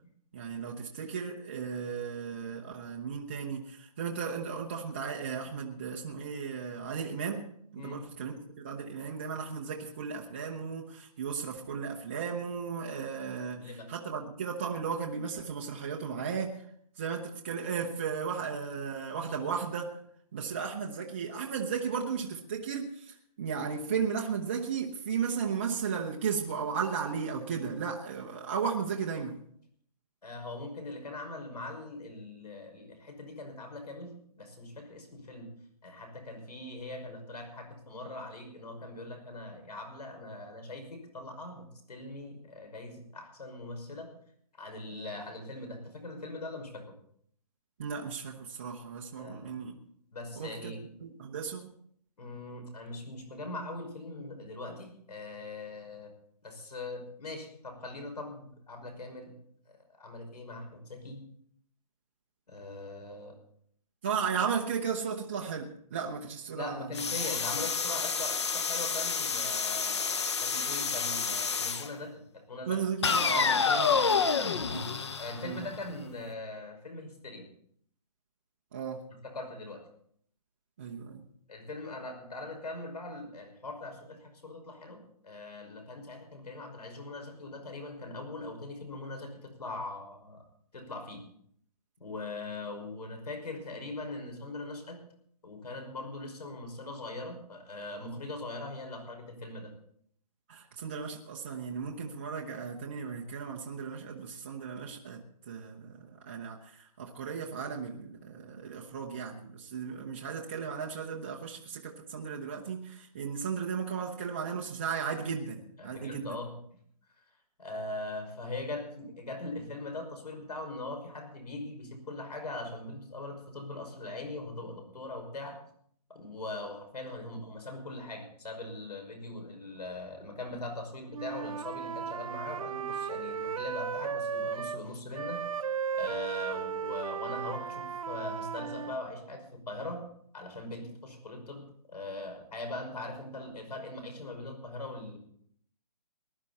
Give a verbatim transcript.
يعني لو تفتكر آه آه مين تاني؟ زي ما انت انت قلت احمد ع... آه، احمد اسمه ايه، آه، عادل امام. انت برضه امم. اتكلمت في فكره عادل امام، دايما احمد زكي في كل افلامه، يسرا في كل افلامه، آه حتى بعد كده الطقم اللي هو كان بيمثل في مسرحياته معاه، زي ما انت بتتكلم آه في واحد آه واحده بواحده. بس لا، احمد زكي احمد زكي برضه مش هتفتكر يعني فيلم لاحمد زكي في مثلا ممثل كسبه او علق عليه او كده، لا، آه، او احمد زكي دايما. آه، هو ممكن اللي كان عمل معاه ال- ال- الحته دي كانت عبله كامل، بس مش فاكر اسم الفيلم. يعني حتى كان في، هي كانت طلعت حكت في مره عليك ان هو كان بيقول لك: انا يا عبله، انا انا شايفك طالعه وبتستلمي آه، جايزه احسن ممثله عن ال- عن الفيلم ده. انت فاكر الفيلم ده ولا مش فاكره؟ لا مش فاكره الصراحة، بس م- آه، يعني بس ممكن كده يعني أحداثه. مم، انا مش مش مجمع قوي الفيلم دلوقتي. آه بس آه ماشي. طب خلينا، طب عبلة كامل آه عملت ايه مع احمد زكي؟ آه طبعا يعني عمل كده كده الصورة تطلع حلو، لا ما كانتش لا، ما الصورة. كانتش هي اللي عملت الصورة أصلا. الصورة حلوة كان آه كان ايه كان آه كانت منى زكي كانت منى منى زكي زكي. عملت الفيلم آه آه، الفيلم ده كان آه فيلم هيستيريا. اه. افتكرت دلوقتي ايوه ايوه. الفيلم. انا تعالى نكمل بقى ال- الحوار بتاع الصوت تضحك صورة تطلع حلوة. آه اللي كان ساعتها كان كريم عبد العزيز ومنى زكي، وده تقريبا كان اول او تاني فيلم منى زكي تطلع تطلع فيه. و... وانا فاكر تقريبا ان ساندرا نشأت، وكانت برضو لسه ممثلة صغيرة، آه مخرجة صغيرة، هي اللي اخرجت الفيلم ده. ساندرا نشأت اصلا يعني ممكن في مرة جا- تانية نبقى نتكلم عن ساندرا نشأت، بس ساندرا نشأت آه، يعني عبقرية في عالم ال- آه، الإخراج يعني. بس مش عايز أتكلم عنها، مش عايز أبدأ أخش في السكة بتاعت ساندرا دلوقتي، لأن ساندرا دي ممكن أقعد أتكلم عليها نص ساعة عادي جدا عادي بجد جدا. اه. آه، فهي جت جت الفيلم ده التصوير بتاعه ان هو في حد بيجي بيسيب كل حاجه علشان بنته اتقبلت في طب القصر العيني وهتبقى دكتوره وبتاع. و- وحرفيا هم هم سابوا كل حاجه، ساب الفيديو ال- المكان بتاع التصوير بتاعه للصبي اللي كان شغال معاه، وقال له: بص، يعني المحل يبقى بتاعك بس يبقى النص بالنص بينا. آه و... وانا هروح اشوف، آه، هسترزق بقى واعيش حياتي في القاهره علشان بنتي تخش كليه طب. آه الحياه بقى، انت عارف انت الفرق المعيشه ما بين القاهره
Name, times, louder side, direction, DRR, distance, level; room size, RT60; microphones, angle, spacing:
voice 1, 0.3-16.7 17.0-19.9 20.3-29.4 47.8-49.8 50.4-50.7 51.0-51.7 64.0-66.9 72.7-74.0 74.7-75.0 75.4-75.6 78.7-79.0 80.8-81.2 100.5-116.3, right 6 dB, 20° right, -1 dB, 0.7 m, -35 dB
voice 2, 13.5-13.9 30.2-35.5 35.8-44.1 44.6-47.0 49.2-49.6 50.1-50.8 52.2-56.1 56.4-59.3 59.7-61.2 62.5-63.4 66.5-74.2 75.2-77.5 79.2-79.9 81.5-90.5 90.7-91.2 92.0-95.0 95.4-99.7 115.8-116.5 117.6-125.6 126.1-135.4 135.9-140.0 140.3-145.2, left 2 dB, 75° left, 5 dB, 5.7 m, -41 dB
sound 1, 66.9-71.9 73.0-75.9, left 5 dB, 45° left, 0.8 m, -29 dB
Wind instrument woodwind instrument, 131.1-134.8 135.1-139.0, right 7 dB, 60° right, 0.6 m, -35 dB
19.5 x 11.5 x 4.2 m, 0.64 s
hypercardioid pair, 175°, 20 cm